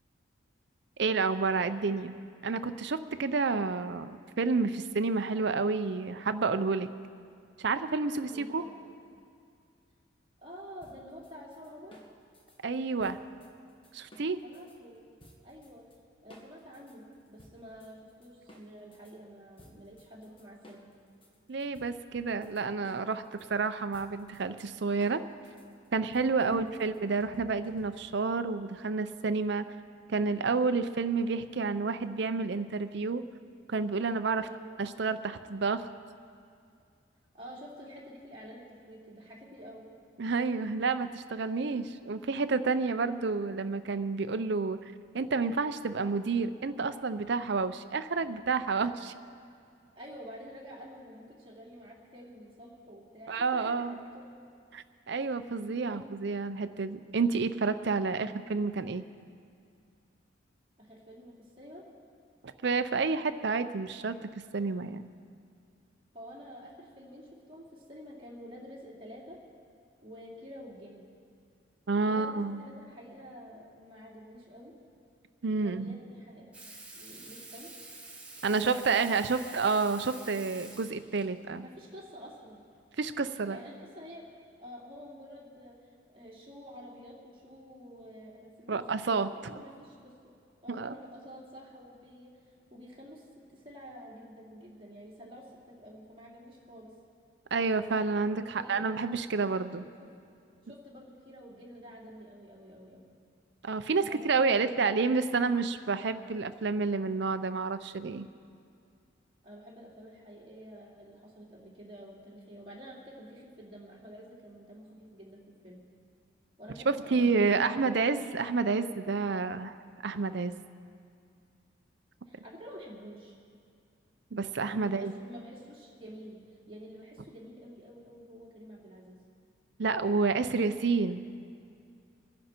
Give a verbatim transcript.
ايه الاخبار على الدنيا؟ انا كنت شفت كده فيلم في السينما حلو قوي، حابه اقولهولك. مش عارفه فيلم سيكو سيكو؟ اه، ده اللي هو بتاع عصام عمر. ايوه، شفتيه؟ سمعته. ايوه. آه، سمعت عنه بس ما شفتوش الحقيقه، ما ما لقيتش حد يروح مع السينما. ليه بس كده؟ لا انا رحت بصراحه مع بنت خالتي الصغيره. كان حلو قوي الفيلم ده، رحنا بقى جبنا فشار ودخلنا السينما. كان الاول الفيلم بيحكي عن واحد بيعمل انترفيو، وكان بيقول انا بعرف اشتغل تحت الضغط. اه، شفت الحته دي في الاعلان، كانت ضحكتني قوي. ايوه، لا ما تشتغلنيش. وفي حتة تانية برضو لما كان بيقول له انت ما ينفعش تبقى مدير، انت اصلا بتاع حواوشي، اخرك بتاع حواوشي. ايوه، وبعدين رجع قال له ممكن تشغلني معاك تاني صبح وبتاع، اه شفت الحته دي اه. برضه. ايوه، فظيعة فظيعة الحتة دي. انتي ايه اتفرجتي على اخر فيلم كان ايه؟ اخر فيلم في السينما. في, في اي حتة عادي، مش شرط في السينما يعني. هو انا اخر فيلمين شفتهم في السينما كانوا ولاد رزق ثلاثة وكيرة والجن. ولاد رزق اه. ثلاثة الحقيقه ما عجبنيش قوي، امم مليان حاجات م- مش حلو. انا شفت اخر شفت اه شفت الجزء التالت انا. مفيش قصة أصلا. مفيش قصة يعني أنا لا. حاسة هي آه، هو مجرد آه، شو عربيات وشو آه، فلوس، رقصات. إنما مفيش قصة. اه، ورقصات صح، وبي وبيخلوا الست سلعة جدا جدا، يعني يسلعوا الستات قوي، فما عجبنيش خالص. ايوه فعلا عندك حق، انا ما بحبش كده برضو. شفت برضو كيرة والجن، ده عجبني قوي قوي قوي قوي. اه، في ناس كتير قوي قالت لي عليه، بس انا مش بحب الافلام اللي من النوع ده، ما اعرفش ليه. انا بحب الافلام الحقيقيه اللي حصلت قبل كده والتاريخيه، وبعدين على فكره كان في خفه دم، احمد عز كان دمه خفيف جدا في الفيلم، وانا بحب شفتي الافلام اللي احمد فيها. عز احمد عز ده؟ احمد عز. على فكره ما بحبوش، بس ما احمد عز. بحس ما بحسوش جميل. يعني اللي بحسه جميل قوي قوي قوي هو كريم عبد العزيز. لا، واسر ياسين.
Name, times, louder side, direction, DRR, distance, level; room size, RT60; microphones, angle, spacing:
voice 1, 1.0-2.2 2.4-6.9 7.6-8.6 12.6-13.2 13.9-14.4 21.5-25.2 25.9-29.7 30.1-33.2 33.7-34.4 34.8-35.8 40.2-44.8 45.1-49.1 53.3-54.0 54.7-59.0 62.6-65.1 71.9-72.6 75.4-76.0 78.4-81.6 83.0-83.6 88.7-89.3 90.7-90.9 97.5-99.8 103.6-108.3 116.9-119.8 120.0-120.5 124.3-125.1 129.8-131.2, right 4 dB, 60° right, 10 dB, 0.6 m, -29 dB
voice 2, 8.3-8.9 10.4-11.9 14.4-15.0 15.4-15.9 16.2-20.9 26.4-26.7 34.4-34.6 37.3-39.8 49.9-54.2 55.9-56.2 60.8-61.8 66.1-69.4 70.0-71.1 72.0-74.7 75.5-76.5 76.9-77.7 78.4-79.1 79.4-79.6 81.5-82.6 83.5-84.3 84.6-88.8 89.3-90.3 90.6-93.2 93.5-96.9 98.5-98.9 100.0-100.1 100.6-103.0 104.0-105.6 109.4-115.8 116.6-117.9 122.3-123.4 124.8-129.2, equal, 25° right, -5 dB, 2.8 m, -49 dB
sound 1, 10.8-14.8 15.2-16.0 16.3-19.1 19.6-28.2, equal, 25° left, 1.4 m, -57 dB
Water tap faucet / Sink (filling or washing), 76.5-81.2 82.8-82.9, right 3 dB, 5° right, 1.2 m, -48 dB
24.5 x 10.5 x 4.4 m, 2.3 s
head